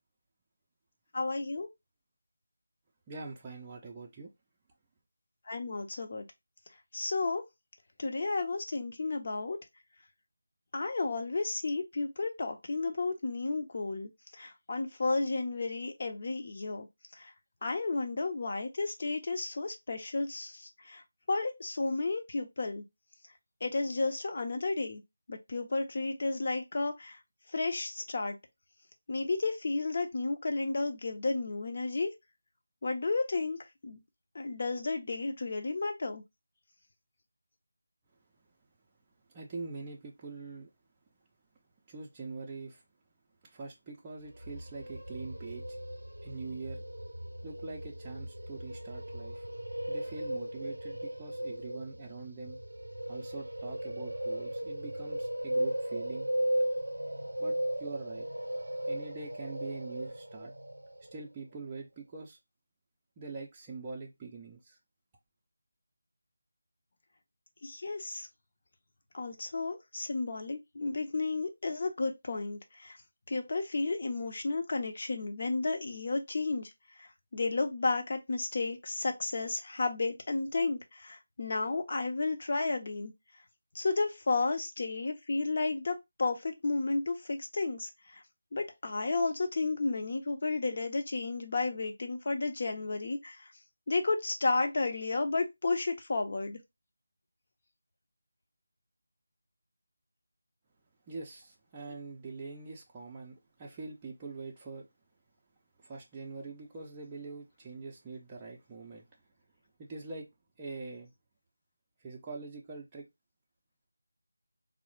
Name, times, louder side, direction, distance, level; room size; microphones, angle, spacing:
voice 1, 1.1-1.7 5.5-6.2 6.9-7.4 8.0-9.6 10.7-14.1 14.4-16.9 17.2-17.3 17.6-21.0 21.3-22.8 23.6-25.0 25.3-27.2 27.5-28.4 29.1-32.1 32.8-34.0 34.3-36.2 67.6-68.3 69.1-73.0 73.3-76.7 77.3-83.1 83.7-88.2 88.5-93.4 93.9-96.6, left 3 dB, 45° left, 0.7 m, -32 dB
voice 2, 3.1-4.3 39.3-40.7 41.9-42.8 43.5-45.6 46.2-46.8 47.4-49.4 49.9-52.6 53.1-56.3 57.4-58.3 58.9-60.5 61.1-62.4 63.2-64.8 101.1-104.9 105.8-109.0 109.8-110.3 110.6-111.1 112.0-113.1, right 4 dB, 15° right, 0.4 m, -43 dB
sound 1, 44.3-61.2, right 1 dB, 85° right, 0.5 m, -36 dB
3.7 x 2.0 x 3.0 m
figure-of-eight pair, 165°, 0 cm